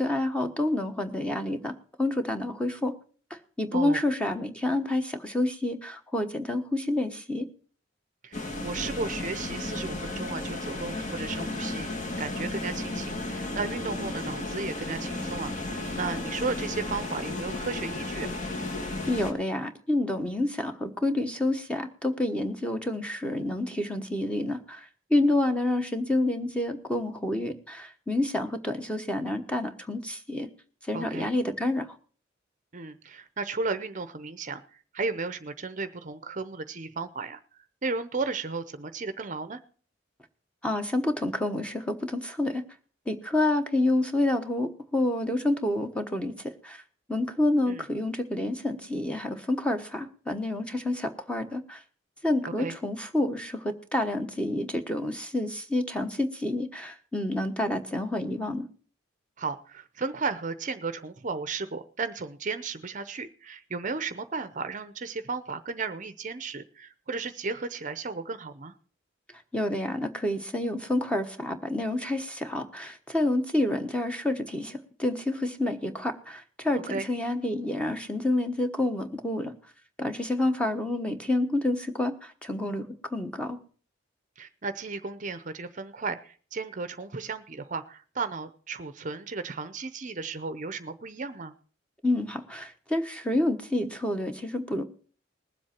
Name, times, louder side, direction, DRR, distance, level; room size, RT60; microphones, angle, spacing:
voice 1, 0.0-1.7 2.0-2.9 3.3-7.5 19.1-30.5 30.8-31.9 40.6-42.6 43.1-46.8 47.1-51.8 52.2-58.7 69.5-79.5 80.0-82.8 83.1-83.6 92.0-94.8, left 1 dB, 5° left, 6 dB, 1.1 m, -28 dB
voice 2, 8.2-11.9 12.2-18.3 30.9-31.3 32.7-39.6 47.7-47.8 52.6-52.7 59.4-68.7 76.7-77.1 84.4-91.5, right 4 dB, 40° right, 12 dB, 0.7 m, -34 dB
sound 1, 8.3-19.3, left 2 dB, 40° left, 1.7 m, -34 dB
20.0 x 7.8 x 4.4 m, 0.42 s
head